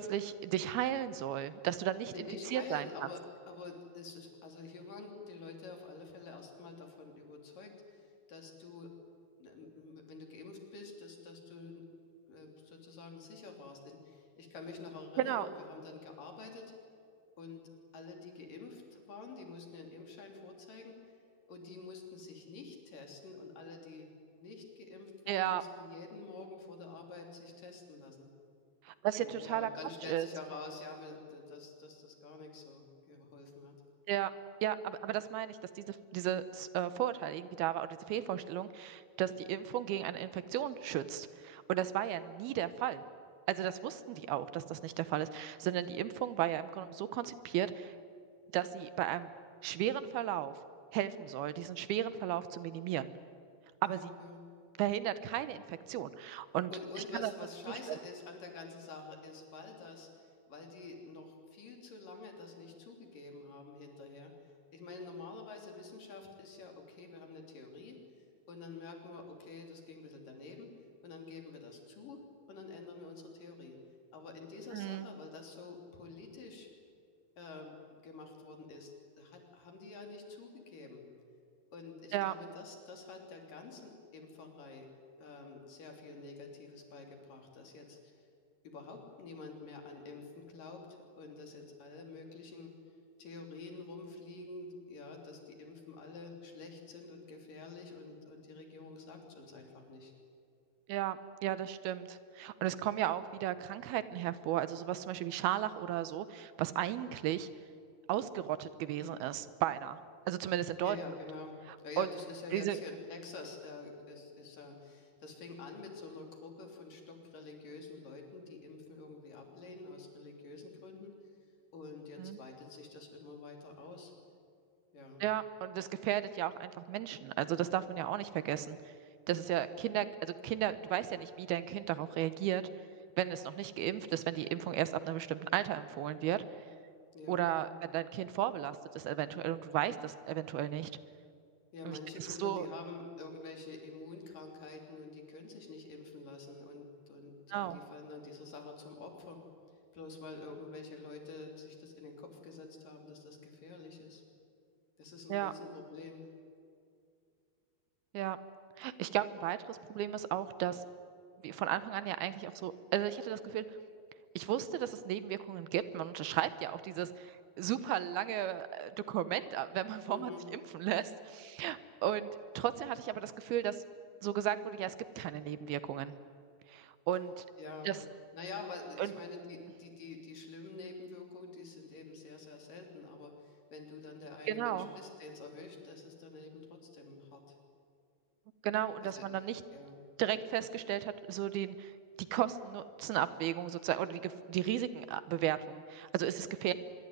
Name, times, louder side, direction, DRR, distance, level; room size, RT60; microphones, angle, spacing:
voice 1, 0.0-2.3 2.5-2.9 15.2-15.5 25.3-25.6 28.9-29.7 30.1-30.3 34.1-34.3 34.6-43.0 43.5-47.9 48.5-49.3 49.6-50.5 50.9-53.1 53.8-54.1 54.8-56.7 57.1-57.3 57.9-58.0 74.7-75.1 82.1-82.3 100.9-107.5 108.1-110.0 110.3-111.0 112.0-112.1 112.5-112.8 122.2-122.4 125.2-128.8 129.3-132.6 133.2-136.4 137.3-140.9 141.9-142.7 147.5-147.8 155.3-155.5 158.1-158.4 158.8-160.8 161.4-163.6 164.4-172.3 172.6-173.8 174.2-176.1 176.7-177.4 177.9-178.0 179.0-179.1 184.5-184.9 188.6-189.6 190.2-191.9 192.2-196.7, right 12 dB, 80° right, 14 dB, 2.8 m, -34 dB
voice 2, 2.1-3.2 3.5-8.9 9.4-11.8 12.3-16.7 17.4-17.6 17.9-21.2 21.5-24.1 24.4-28.3 29.2-33.7 53.8-54.4 56.7-68.0 68.5-70.7 71.0-72.2 72.5-73.8 74.1-76.7 77.4-77.8 78.0-78.9 79.2-81.0 81.7-84.9 85.2-88.1 88.6-90.8 91.2-92.7 93.2-100.1 110.8-121.1 121.7-124.1 124.9-125.2 137.1-137.7 141.7-149.4 149.9-154.2 155.0-156.3 170.1-170.5 177.6-177.9 178.3-187.6 189.0-189.3 189.7-190.0, left 3 dB, 60° left, 2 dB, 4.9 m, -48 dB
24.5 x 23.0 x 9.4 m, 2.3 s
omnidirectional pair, 4.4 m